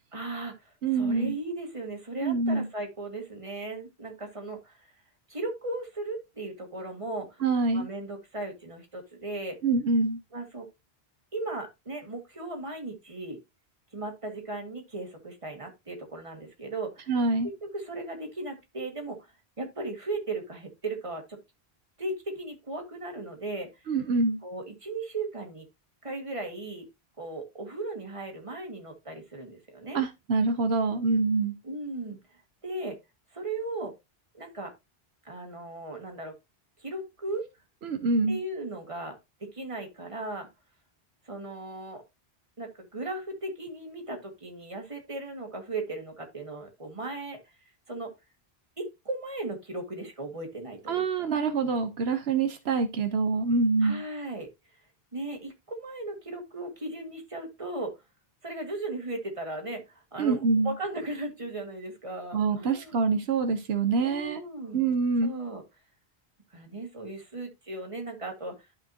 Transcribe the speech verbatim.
ああ、それうん。いいですよね。それあったらうんうん。最高ですね。なんかその、記録をするっていうところも、ま、はい。めんどくさいうちの一つで、うんうん。ま、そう、今ね、目標は毎日決まった時間に計測したいなっていうところなんですけど、はい。結局それができなくて、でもやっぱり増えてるか減ってるかはちょっと定期的に怖くなるので、うんうん。こういちにしゅうかんにいっかいぐらい、こうお風呂に入る前に乗ったりするんですよね。あ、なるほど。うんうん。うん。で、それをなんか、あの、なんだろう、記録うんうん。っていうのができないから、その、なんかグラフ的に見た時に痩せてるのか増えてるのかっていうのを、こう前そのいっこまえの記録でしか覚えてないというああ、か。なるほど。グラフにしたいけど、うんうん。はい。ね、いっこまえの記録を基準にしちゃうと、それが徐々に増えてたらね、あの、うんうん。分かんなくなっちゃうじゃないですか。ああ、確かにそうですよね。ううん、んうん。そう。だからね、そういう数値をね、なんかあと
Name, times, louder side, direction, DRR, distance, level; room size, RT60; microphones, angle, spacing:
voice 1, 0.1-4.9 5.3-7.4 7.7-9.6 10.3-10.7 11.3-13.4 13.9-17.1 17.7-21.4 22.0-23.7 24.4-25.7 26.0-26.8 27.2-30.0 31.6-32.2 32.6-33.0 33.3-33.9 34.3-34.7 35.3-36.3 36.8-37.4 38.3-40.5 41.3-42.0 42.6-47.4 47.9-48.1 48.8-51.3 53.8-54.5 55.1-57.9 58.4-63.0 64.0-65.0 65.2-65.6 66.5-68.6, right 2 dB, 30° right, 3 dB, 2.0 m, -37 dB
voice 2, 0.8-1.4 2.2-2.7 7.4-7.9 9.6-10.2 17.1-17.5 23.9-24.4 29.9-31.6 37.8-38.4 50.9-54.0 60.2-60.7 62.3-64.4 64.7-65.3, right 4 dB, 80° right, 8 dB, 1.1 m, -25 dB
12.0 x 5.0 x 2.8 m, 0.22 s
omnidirectional pair, 1.1 m